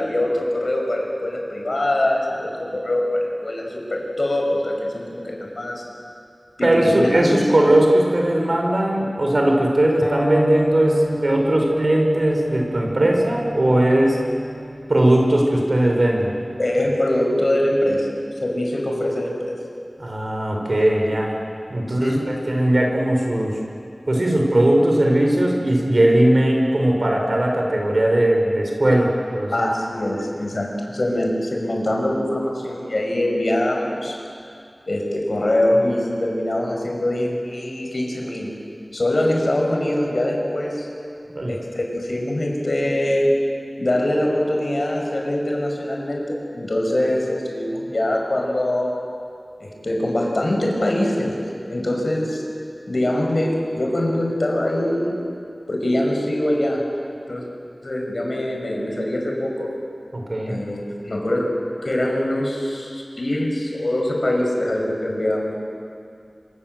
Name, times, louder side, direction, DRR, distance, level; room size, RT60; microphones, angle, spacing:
voice 1, 0.0-5.8 6.6-7.4 16.6-19.6 21.8-22.3 29.5-34.2 34.9-38.6 38.9-40.9 41.5-43.4 43.8-49.0 49.6-51.4 51.7-52.4 52.9-55.2 55.7-56.8 57.3-57.4 57.8-59.7 60.4-61.5 61.8-65.5, left 1 dB, 65° left, 0 dB, 5.7 m, -23 dB
voice 2, 6.6-14.2 14.9-16.3 20.0-21.4 21.7-23.6 24.1-29.7 41.4-41.5 60.1-60.6, right 1 dB, 65° right, 1 dB, 5.2 m, -19 dB
Electric guitar, 10.0-17.9, right 1 dB, 15° left, 5.3 m, -32 dB
26.5 x 26.5 x 7.9 m, 2.4 s
wide cardioid pair, 50°, 0 cm